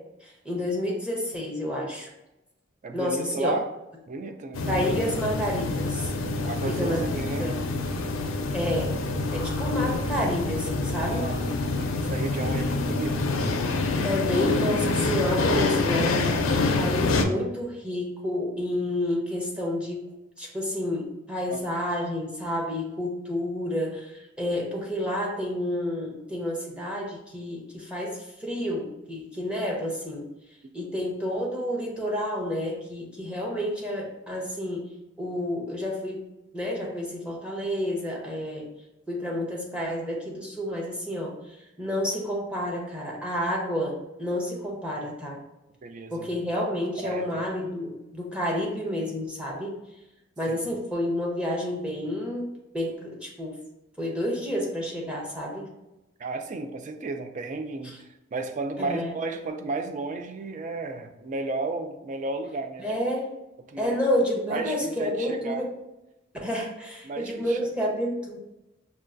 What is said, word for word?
Em dois mil e dezesseis, eu acho. É Nossa bonita lá? Senhora. Bonita, né? Para Ilhas Margaritas. Ah, Fica na, gostosinho. é, é tipo um mar do Caribe, assim, sabe? Ah, essa região aí é muito bonita. É bem, Nossa Senhora, é um país muito rico em questão de, tipo assim, paisagem, sabe? Cultura. É, porque lá tem, um, tem uma cidade que, que faz frio, que, que neva, assim. E tem todo o litoral, né? Que, que realmente é, assim, o, eu já fui, né? Já conheci Fortaleza, é, fui para muitas praias daqui do sul, mas assim, ó. Não se compara, cara. A água não se compara, tá? Beleza, Porque vou realmente é anotar um mar então. ali do, do Caribe mesmo, sabe? Mas Sim. assim, foi uma viagem bem, bem, tipo, foi dois dias para chegar, sabe? Ah, sim, com certeza, um perrenguinho. Mas quanto mais É, longe, quanto mais longe, é melhor, melhor o lugar, né? é, Quanto é, mais, não, eu digo, meu mais Deus, que difícil é de chegar, aventura. mais Eu digo, difícil meu de Deus, que chegar. aventura.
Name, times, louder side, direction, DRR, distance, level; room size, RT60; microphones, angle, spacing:
voice 1, 0.2-2.1 2.9-3.5 4.7-6.1 6.7-7.1 7.4-7.5 8.5-9.0 9.3-11.3 14.0-20.0 20.4-30.3 30.7-34.9 35.2-36.2 36.5-38.7 39.1-45.4 46.1-49.8 50.4-52.5 52.7-53.6 54.0-55.7 57.8-58.0 58.8-59.1 62.8-63.3 63.8-65.8 66.4-68.4, left 1 dB, 5° right, -2 dB, 0.7 m, -30 dB
voice 2, 2.8-3.7 4.1-4.6 6.4-7.5 11.1-11.4 11.8-13.1 21.5-21.6 45.8-46.4 47.0-47.3 50.5-50.6 56.2-62.9 63.7-64.0 64.5-65.6 67.0-67.6, right 3 dB, 40° right, 6 dB, 0.4 m, -33 dB
sound 1, 4.5-17.2, left 3 dB, 75° left, 0.4 m, -26 dB
5.4 x 2.3 x 2.5 m, 0.94 s
head